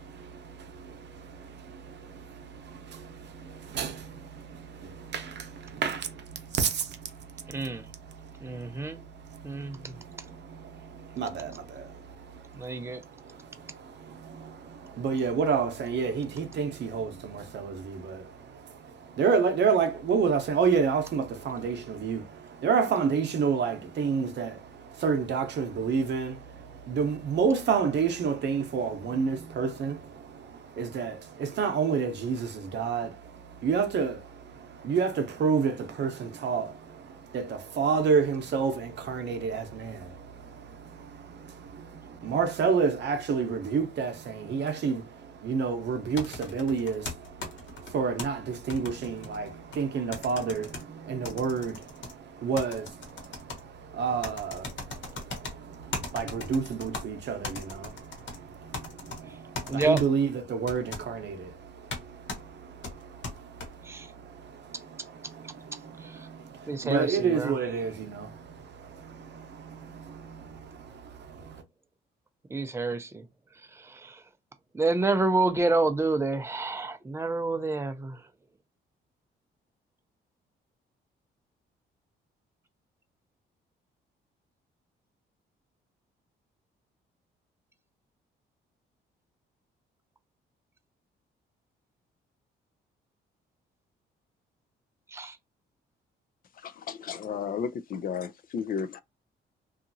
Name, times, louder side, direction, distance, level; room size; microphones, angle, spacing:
voice 1, 0.0-71.6, right 6 dB, 60° right, 0.8 m, -30 dB
voice 2, 7.5-7.8 8.4-9.0 9.4-9.9 12.6-13.0 59.7-60.0 63.8-64.1 66.0-66.2 66.7-67.5 72.5-73.2 73.8-74.2 74.7-78.2 95.1-95.4, right 3 dB, 15° right, 0.5 m, -28 dB
sound 1, 46.2-48.3 48.7-49.8 50.1-50.8 51.2-52.1 52.5-53.6 54.2-55.5 55.9-57.0 57.4-58.4 58.7-59.2 59.5-60.1 60.7-61.0 61.9-62.0 62.3-62.4 62.8-63.7, left 3 dB, 70° left, 1.1 m, -38 dB
voice 3, 96.6-99.0, left 6 dB, 45° left, 0.4 m, -33 dB
2.8 x 2.4 x 2.6 m
cardioid pair, 90°, 20 cm